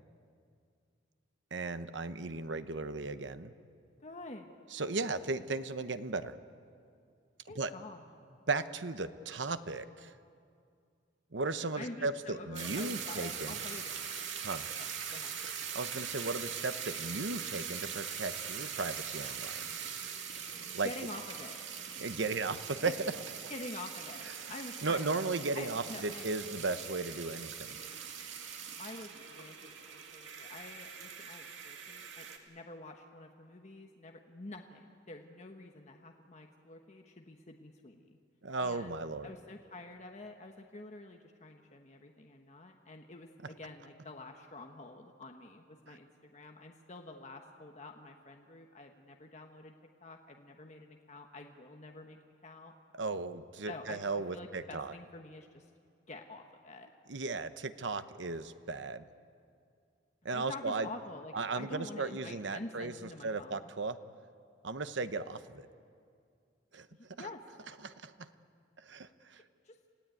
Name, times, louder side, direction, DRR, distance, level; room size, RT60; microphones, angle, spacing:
voice 1, 1.5-3.5 4.7-6.3 7.5-7.7 8.5-10.1 11.3-13.6 14.4-14.6 15.7-19.6 20.7-20.9 22.0-23.2 24.4-24.5 24.8-27.8 38.4-39.3 45.9-46.0 52.9-54.9 57.1-59.1 60.2-60.9 61.3-62.9 63.2-64.0 64.6-65.7 66.7-66.9 67.2-67.3 67.8-68.3 68.8-69.4, right 3 dB, 70° right, 11 dB, 1.0 m, -36 dB
voice 2, 4.0-4.5 7.5-8.1 11.8-13.9 14.8-15.4 20.7-21.6 23.5-25.2 25.5-26.7 28.8-38.2 38.6-38.9 39.2-49.7 50.0-52.7 53.6-54.0 54.3-55.7 56.1-56.9 60.3-63.7 67.0-67.4 69.6-69.8, left 2 dB, 40° left, 3 dB, 1.2 m, -48 dB
sound 1, 12.5-32.4, right 7 dB, 90° right, 2.3 m, -42 dB
28.5 x 16.5 x 9.2 m, 2.3 s
head